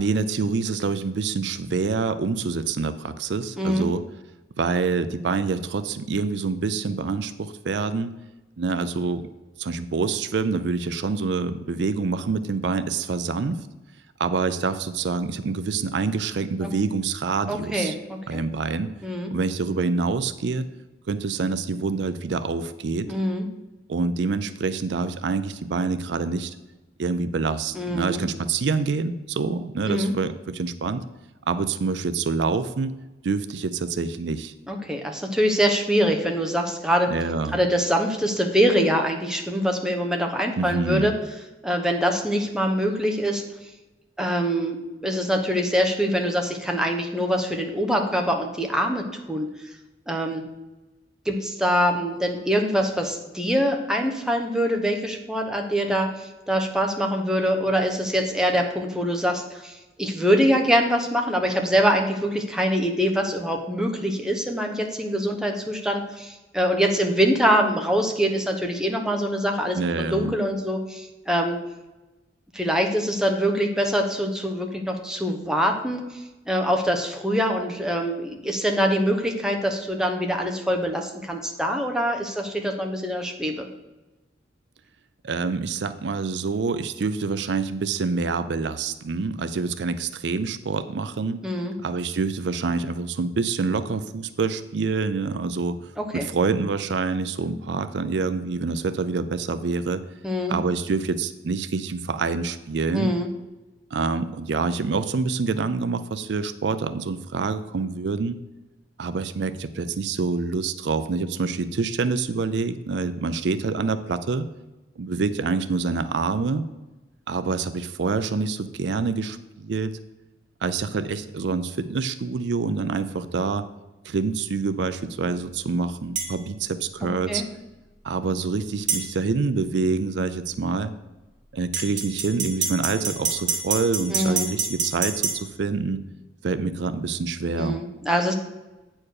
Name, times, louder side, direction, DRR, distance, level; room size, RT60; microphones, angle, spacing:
voice 1, 0.0-4.0 4.6-8.1 8.6-9.2 9.6-13.6 14.2-18.0 18.3-18.9 19.3-20.7 21.1-23.1 23.9-26.5 27.0-31.0 31.5-32.9 33.2-34.5 37.1-37.6 40.6-41.1 69.8-70.3 85.2-91.4 91.8-100.0 100.5-103.1 103.9-108.4 109.0-114.5 115.0-116.7 117.3-119.9 120.6-123.6 124.0-127.4 128.0-130.9 131.5-136.0 136.4-137.8, right 4 dB, 70° right, 12 dB, 0.4 m, -26 dB
voice 2, 3.6-3.9 16.6-16.7 17.5-18.4 19.0-19.3 23.1-23.5 27.7-28.2 29.9-30.1 34.7-37.1 37.5-41.1 41.6-43.4 44.2-49.5 50.1-50.4 51.3-71.6 72.5-76.0 76.5-83.7 91.4-91.8 96.0-96.3 100.2-100.6 102.9-103.3 127.0-127.5 134.1-134.5 137.6-138.3, equal, 5° right, 2 dB, 0.9 m, -24 dB
sound 1, 126.2-126.3 128.9-129.0 131.7-135.4, right 5 dB, 45° right, 2.0 m, -25 dB
8.6 x 4.5 x 6.5 m, 1.1 s
head